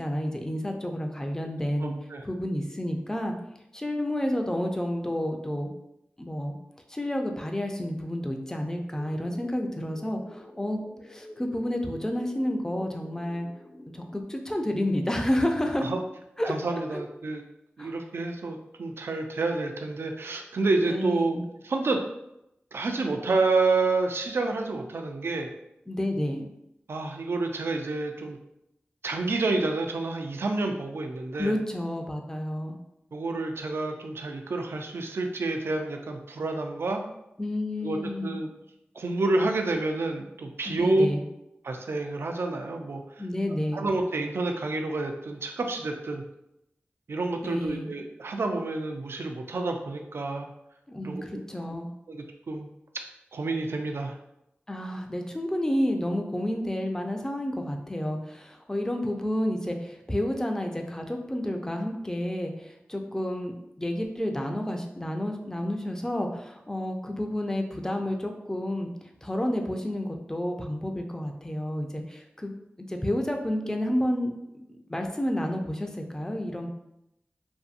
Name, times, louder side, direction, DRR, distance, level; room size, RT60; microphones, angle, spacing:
voice 1, 0.0-1.9 2.2-3.3 3.7-5.7 6.2-6.5 6.9-10.8 11.1-13.5 13.9-15.9 16.4-17.0 17.8-17.9 20.9-21.4 25.9-26.4 31.3-32.8 37.4-38.4 40.7-41.2 43.2-43.8 47.4-47.9 50.9-51.9 54.7-74.3 74.7-76.7, left 1 dB, 15° left, 3 dB, 0.4 m, -30 dB
voice 2, 1.8-2.2 15.8-16.0 16.4-17.4 17.8-21.4 21.6-22.0 22.7-25.5 26.9-28.4 29.0-31.5 33.1-37.0 37.8-38.5 39.0-41.1 41.6-43.2 43.7-46.2 47.1-50.5 51.0-51.4 52.1-52.7 53.3-54.2, right 3 dB, 75° right, 4 dB, 0.3 m, -29 dB
sound 1, 8.9-14.2, left 1 dB, 60° left, 1.0 m, -49 dB
2.6 x 2.6 x 2.4 m, 0.84 s
cardioid pair, 45°, 4 cm